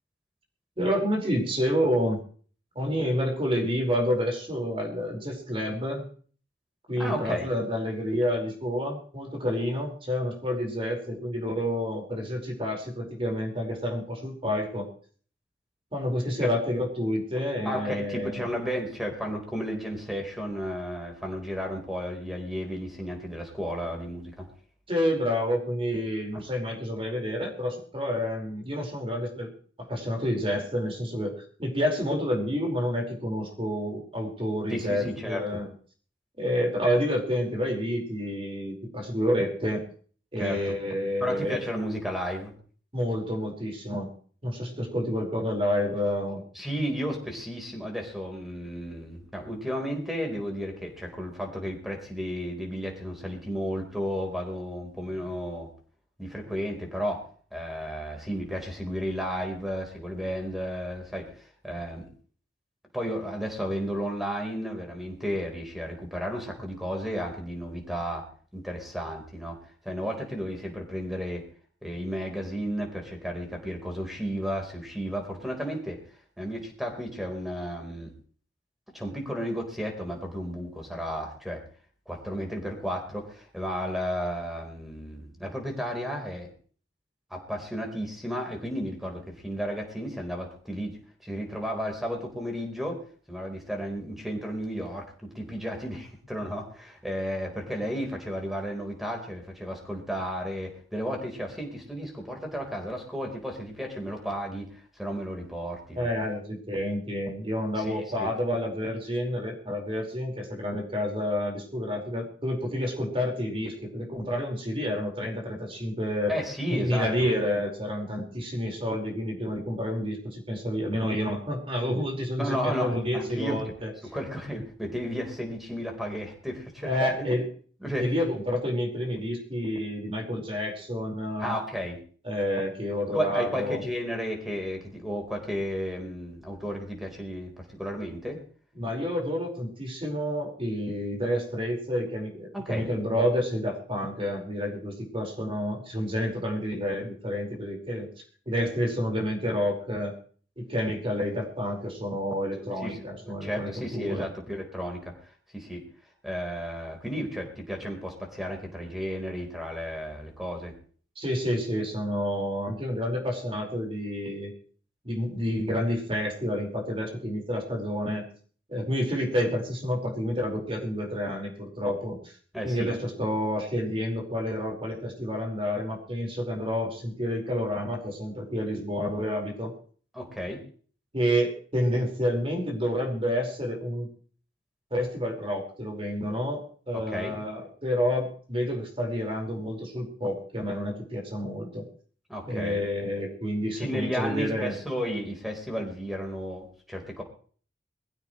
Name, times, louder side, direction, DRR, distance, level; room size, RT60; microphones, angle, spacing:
voice 1, 0.8-2.2 2.7-6.0 6.9-14.9 15.9-18.5 24.9-29.5 29.8-35.7 36.4-39.8 40.3-41.6 42.9-44.1 44.4-46.4 105.9-116.3 116.7-123.9 126.8-127.5 128.0-131.5 132.2-133.8 138.7-148.1 148.5-150.2 150.6-154.2 161.2-164.5 165.0-168.3 168.7-172.2 172.6-179.7 181.1-184.1 184.9-191.9 192.5-194.7, equal, 30° right, 1 dB, 4.9 m, -29 dB
voice 2, 7.0-7.5 16.4-16.5 17.6-24.5 26.3-26.5 34.7-35.6 40.4-40.8 41.2-42.5 46.5-55.7 56.2-62.1 62.9-68.3 68.5-69.6 69.8-71.4 71.8-76.0 76.4-78.1 78.9-81.6 82.1-86.5 87.3-91.0 91.2-93.0 93.3-106.1 107.8-108.3 116.3-117.3 122.4-123.7 124.0-127.3 127.8-128.1 131.4-132.0 133.1-138.4 142.5-142.9 152.5-153.0 153.2-155.2 155.5-155.8 156.2-160.7 172.5-172.9 180.1-180.6 186.9-187.4 192.3-192.8 193.7-197.2, equal, ahead, 2 dB, 4.2 m, -33 dB
22.0 x 15.5 x 3.2 m, 0.44 s
head